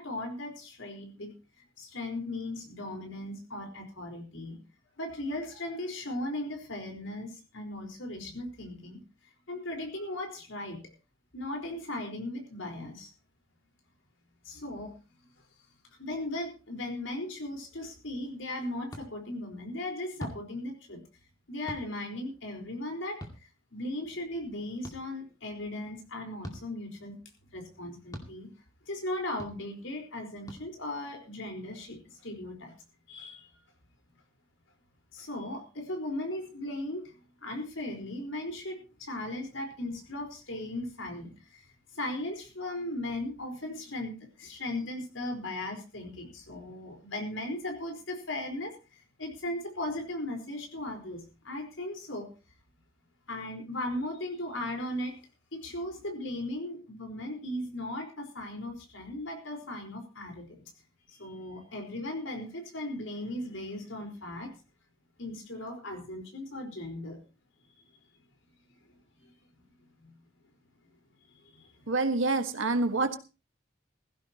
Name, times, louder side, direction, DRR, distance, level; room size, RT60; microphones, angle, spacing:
voice 1, 0.0-1.3 1.8-4.6 5.0-9.0 9.5-10.8 11.3-13.1 14.4-15.0 16.0-21.0 21.5-23.3 23.7-27.2 27.5-28.5 28.9-32.7 33.1-33.5 35.1-41.6 41.9-52.3 53.3-55.2 55.5-60.6 61.1-64.5 65.2-67.2 69.2-69.3 69.6-69.7 70.0-70.1 71.3-71.7, left 1 dB, 70° left, 3 dB, 4.7 m, -37 dB
sound 1, 18.9-19.0 20.2-20.4 21.7-21.8 23.2-23.4 24.8-25.0 26.4-26.6 28.1-28.3 29.4-29.5 30.5-30.6, equal, 20° left, 2.2 m, -41 dB
voice 2, 71.9-73.2, right 3 dB, 70° right, 7 dB, 1.7 m, -27 dB
17.0 x 15.5 x 3.0 m, 0.31 s
head